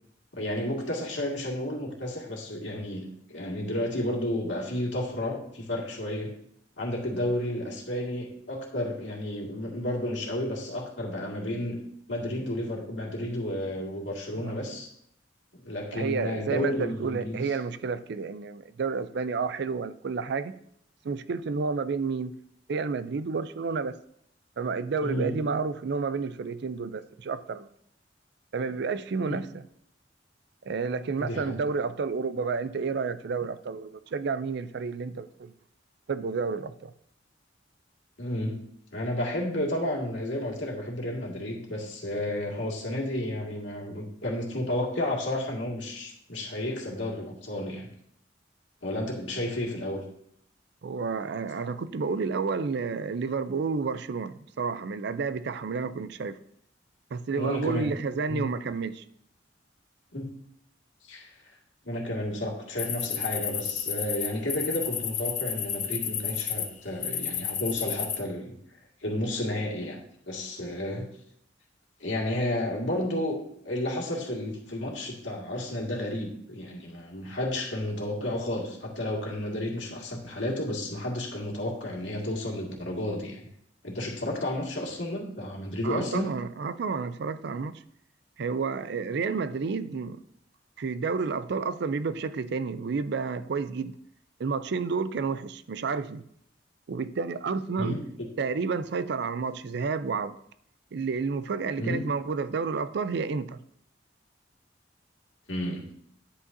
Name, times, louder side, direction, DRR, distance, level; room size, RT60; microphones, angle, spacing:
voice 1, 0.3-6.3 6.8-11.8 12.1-14.9 15.5-17.4 25.0-25.4 29.3-29.4 31.2-31.6 38.2-38.6 38.9-47.9 48.8-50.0 57.3-57.9 58.3-58.5 60.1-60.3 61.0-61.3 61.9-68.5 69.0-70.0 70.3-71.1 72.0-83.4 83.8-86.3 97.8-98.1 101.8-102.0 105.5-105.8, left 1 dB, 80° left, -1 dB, 2.0 m, -32 dB
voice 2, 15.9-20.5 21.0-22.3 22.7-24.0 24.6-27.7 28.5-29.6 30.6-35.5 36.1-36.9 50.8-56.4 57.1-59.0 85.8-87.8 88.4-90.2 90.8-93.9 94.4-96.2 96.9-98.0 98.4-100.4 100.9-103.6, right 5 dB, 65° right, 14 dB, 0.4 m, -30 dB
sound 1, 62.8-66.7 67.0-68.2, left 8 dB, 45° left, 0.8 m, -31 dB
10.0 x 8.3 x 2.7 m, 0.69 s
head